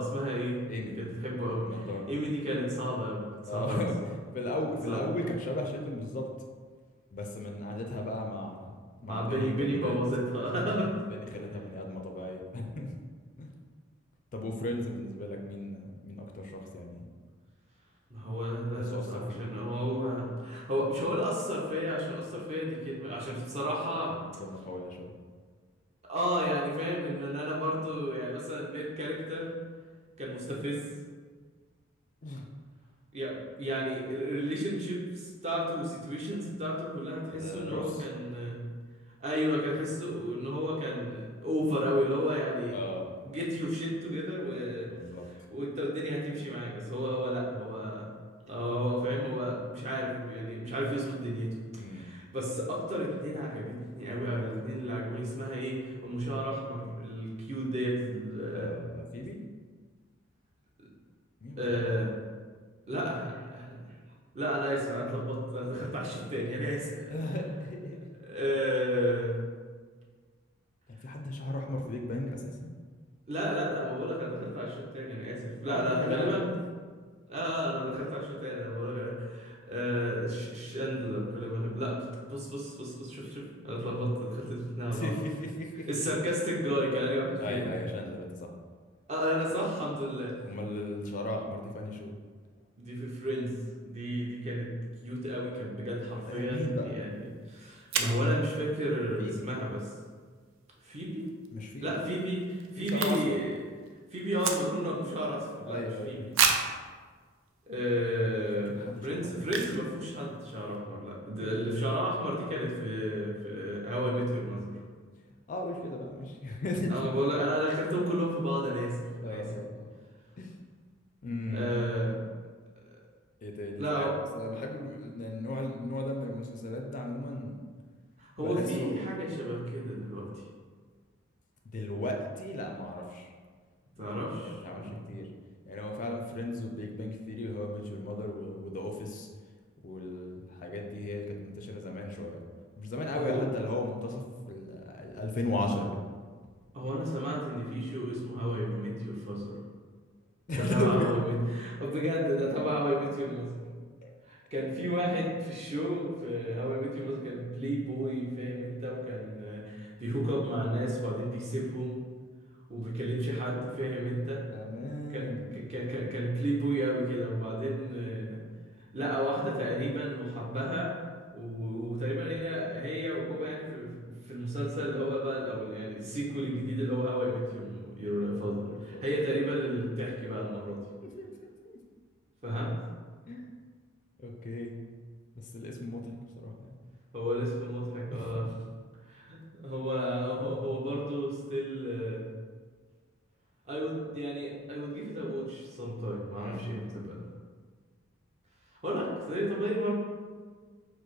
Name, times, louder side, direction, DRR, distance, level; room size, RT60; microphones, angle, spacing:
voice 1, 0.0-0.6 1.0-1.7 2.1-3.8 4.9-5.0 9.0-10.9 18.1-24.1 26.1-29.5 30.2-30.8 33.1-38.6 39.2-42.8 43.2-44.9 45.5-48.1 48.4-58.8 61.6-62.1 62.9-63.9 64.3-67.2 68.2-69.4 73.3-76.5 77.3-85.1 85.9-87.7 89.1-90.3 92.8-93.6 93.8-94.7 95.0-97.2 97.5-99.8 100.8-101.3 101.8-103.5 104.1-106.2 107.7-108.8 109.0-114.8 116.9-119.4 121.5-122.3 123.8-124.2 128.2-130.4 134.0-135.0 143.1-143.4 146.7-149.6 150.5-153.6 154.2-161.9 162.7-164.4 165.1-165.3 165.5-168.4 168.9-170.9 171.3-180.8 182.4-182.7 187.1-188.5 189.1-192.3 193.7-197.3 198.8-199.9, equal, 35° right, -2 dB, 0.8 m, -32 dB
voice 2, 1.5-2.1 3.5-6.3 7.1-10.0 10.8-12.9 13.4-13.5 14.3-17.1 18.8-19.4 24.1-25.1 32.2-32.5 37.3-38.0 42.7-43.1 44.9-45.3 51.8-52.0 58.5-59.4 61.4-61.9 67.1-68.1 71.0-72.7 75.7-76.6 84.9-85.9 87.4-88.6 90.4-92.2 96.3-96.9 99.2-99.5 101.5-102.0 102.8-103.4 105.7-106.3 108.7-109.5 111.4-111.5 115.5-117.1 119.2-119.9 120.4-120.6 121.2-121.7 123.4-127.6 128.4-129.1 131.6-133.3 134.0-135.3 135.7-139.3 139.8-142.4 142.8-146.0 150.5-151.1 154.0-154.1 164.5-165.7 178.9-179.0 181.0-181.3 181.6-181.8 183.3-183.5 184.2-184.8 185.3-186.8 188.1-188.5 196.3-197.1, left 1 dB, 40° left, 2 dB, 0.4 m, -36 dB
sound 1, 97.2-97.3 97.9-98.2 101.2-101.5 101.8-101.9 102.0-103.5 103.8-105.0 105.5-105.6 106.3-106.8 107.5-107.6 108.1-108.3 109.4-109.9 110.2-110.3 110.4-110.8, right 6 dB, 90° right, 0.4 m, -30 dB
4.6 x 2.1 x 4.6 m, 1.5 s
head